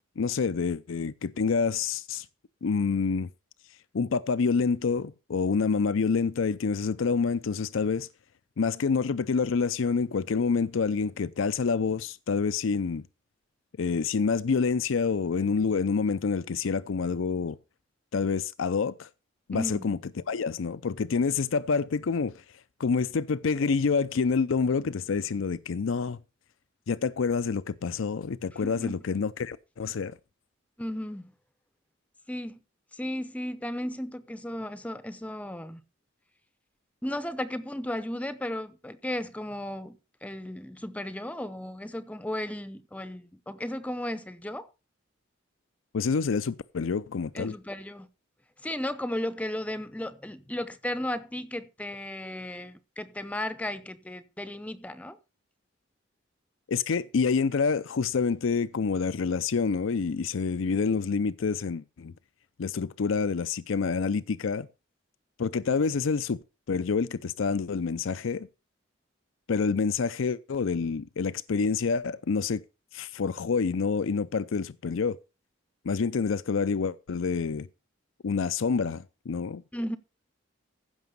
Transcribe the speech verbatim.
no sé, de, de que tengas mm, un papá violento o una mamá violenta y tienes ese trauma, entonces tal vez, más que no repetir la relación, en cualquier momento alguien que te alza la voz, tal vez sin, eh, sin más violencia o en un lugar, en un momento en el que sí era como algo tal vez ad hoc, va a ser Ujú. como que te vayas, ¿no? Porque tienes esta parte como, como este Pepe Grillo aquí en el hombro que te está diciendo de que no, ya te acuerdas de lo que pasó y te acuerdas de lo que no queremos ser. Ujú. Sí, sí, sí, también siento que eso, eso, eso, no sé hasta qué punto ayude, pero ¿qué es como el super yo o eso como, o el, o el, o eso como es el yo? Pues eso sería el super yo como El tal. super yo. Sí, ¿no? Como lo que lo de lo, lo externo a ti que te que te marca y que te delimita, ¿no? Es que, y ahí entra justamente como la relación, ¿no? Y, y se dividen los límites en la estructura de la psique ana- analítica, porque tal vez es el super yo el que te está dando el mensaje, pero el mensaje o del, la experiencia no se forjó y no, y no parte del super yo. Más bien tendrás que hablar igual de una sombra, ¿no? Ujú.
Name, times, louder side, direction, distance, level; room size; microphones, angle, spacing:
voice 1, 0.2-2.3 2.6-3.3 3.9-8.1 8.6-13.0 13.8-17.6 18.1-19.1 19.5-20.0 20.3-22.3 22.8-26.2 26.9-30.2 45.9-47.5 56.7-62.1 62.6-64.7 65.4-66.4 66.7-68.5 69.5-72.6 72.9-75.2 75.8-77.7 78.2-79.6, left 5 dB, 80° left, 0.5 m, -27 dB
voice 2, 19.5-19.9 28.6-29.0 30.8-31.3 32.3-32.6 32.9-35.8 37.0-44.7 47.3-48.1 48.6-55.2 79.7-80.0, left 1 dB, 5° left, 0.6 m, -35 dB
15.5 x 6.1 x 5.3 m
head